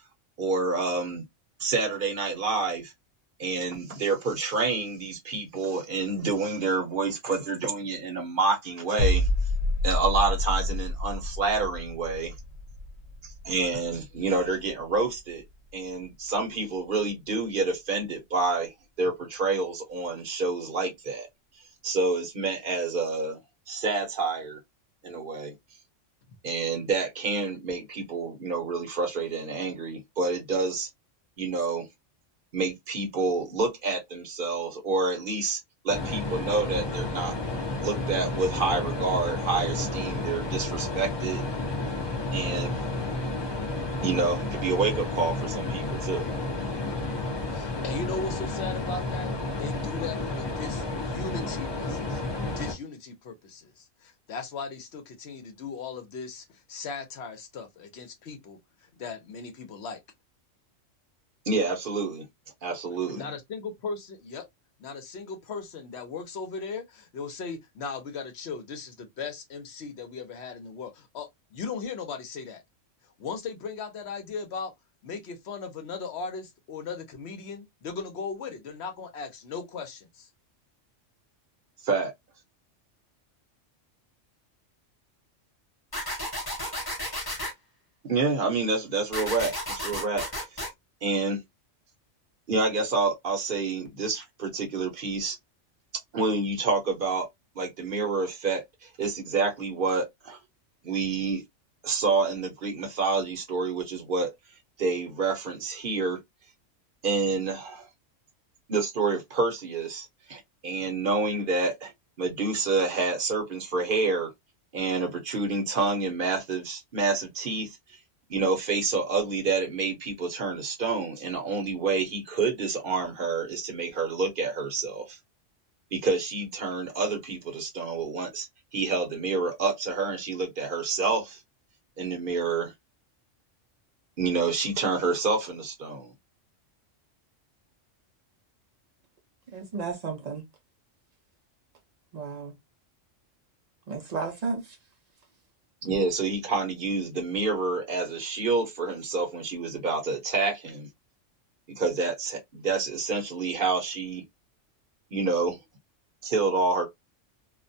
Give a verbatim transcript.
or um, Saturday Night Live, and they're portraying these people and doing their voice, but they're doing it in a mocking way, a lot of times in an unflattering way, and, you know, they're getting roasted. And some people really do get offended by their portrayals on shows like that. So it's meant as a satire in a way. And that can make people, you know, really frustrated and angry. But it does, you know, make people look at themselves, or at least let people know that they're not looked at with high regard, high esteem. They're disrespected. And, you know, it could be a wake-up call for some people, too. And you know what's so sad about that? They do that for disunity, disunity purposes. That's why they still continue to do all of this satire stuff against people that many people like. Yeah, absolutely. Absolutely. Not a single person, yep, not a single person that works over there, they will say, nah, we got to chill. This is the best M C that we ever had in the world. Oh, you don't hear nobody say that. Once they bring out that idea about making fun of another artist or another comedian, they're going to go with it. They're not going to ask no questions. Fact. Yeah, I mean, that's that's real rap. That's real rap. And, you know, I guess I'll I'll say this particular piece, when you talk about, like, the mirror effect, it's exactly what we saw in the Greek mythology story, which is what they reference here in the story of Perseus. And knowing that Medusa had serpents for hair and a protruding tongue and massive, massive teeth, you know, face so ugly that it made people turn to stone. And the only way he could disarm her is to make her look at herself, because she turned other people to stone. But once he held the mirror up to her and she looked at herself in the mirror, you know, she turned herself into stone. Isn't that something? Wow. Makes a lot of sense. Yeah, so he kind of used the mirror as a shield for himself when she was about to attack him, because that's that's essentially how she, you know, killed all her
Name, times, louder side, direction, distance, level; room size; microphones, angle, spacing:
voice 1, 0.4-1.2 1.6-2.9 3.4-9.3 9.8-12.3 13.2-15.4 15.7-18.7 19.0-21.3 21.8-23.4 23.7-24.6 25.0-25.5 26.4-30.9 31.4-31.9 32.5-37.3 37.8-41.4 42.3-42.8 44.0-46.3 61.5-62.3 62.6-63.2 81.8-82.1 88.0-90.2 91.0-91.4 92.5-95.4 96.1-97.3 97.6-100.4 100.8-101.4 101.8-104.3 104.8-106.2 107.0-107.9 108.7-111.9 112.2-114.3 114.7-117.8 118.3-125.2 125.9-128.5 128.7-131.4 132.0-132.7 134.2-136.1 145.8-150.9 151.7-154.2 155.1-155.6 156.2-156.8, right 3 dB, 50° right, 0.7 m, -28 dB
Big boom, 9.0-14.7 14.9-15.2, left 1 dB, 90° left, 1.0 m, -28 dB
sound 1, 35.9-52.7, left 2 dB, 40° left, 0.4 m, -31 dB
voice 2, 47.5-49.3 49.6-52.2 52.6-58.6 59.0-60.0 63.1-64.4 64.8-72.6 73.2-74.7 75.0-80.3, left 4 dB, 65° left, 0.8 m, -37 dB
sound 2, 85.9-87.5 89.1-90.7, equal, 20° left, 1.0 m, -33 dB
voice 3, 139.5-140.4 142.1-142.5 143.9-144.8, right 4 dB, 70° right, 0.4 m, -33 dB
2.4 x 2.1 x 2.5 m
omnidirectional pair, 1.3 m